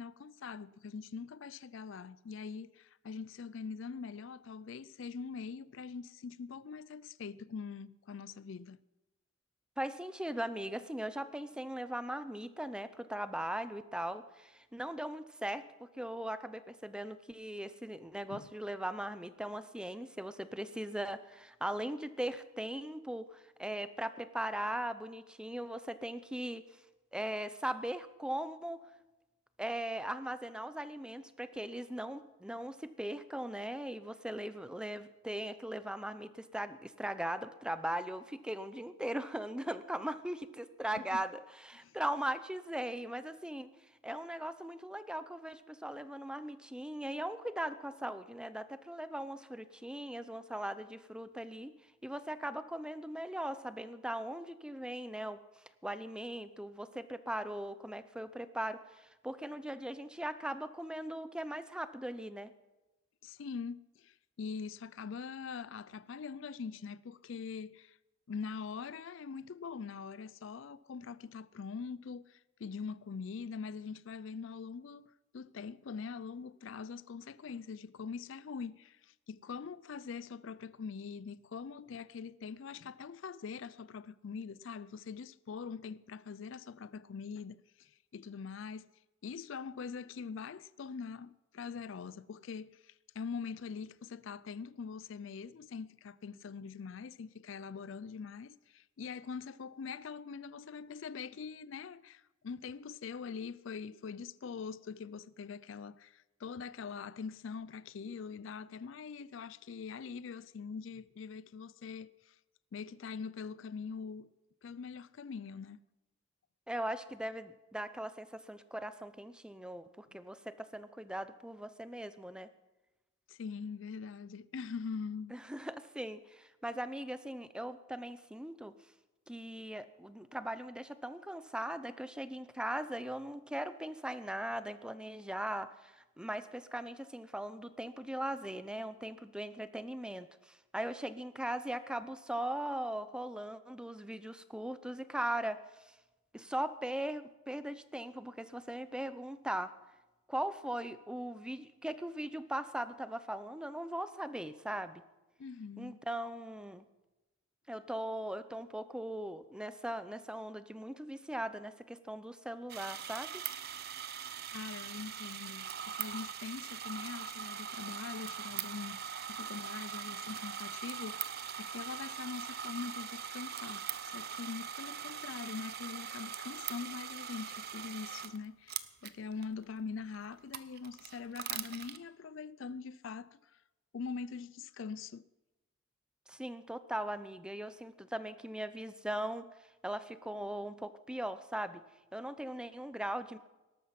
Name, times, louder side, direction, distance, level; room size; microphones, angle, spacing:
voice 1, 0.0-8.8 18.3-18.5 41.8-42.0 63.2-68.0 68.3-88.9 89.2-112.3 112.7-114.3 114.6-115.8 123.3-125.4 155.4-156.0 164.5-183.6 183.9-185.2, left 5 dB, 65° left, 0.4 m, -43 dB
voice 2, 9.8-26.7 27.1-28.8 29.6-43.7 44.0-51.7 52.0-55.4 55.8-62.5 116.7-122.5 125.3-128.7 129.3-145.9 146.3-149.7 150.3-155.0 155.8-156.8 157.7-163.4 186.3-189.5 189.8-191.8 192.1-193.4, right 1 dB, 5° right, 0.6 m, -39 dB
sound 1, 162.7-178.4 178.7-179.4 180.1-182.0, right 8 dB, 50° right, 0.8 m, -41 dB
18.0 x 13.0 x 5.9 m
head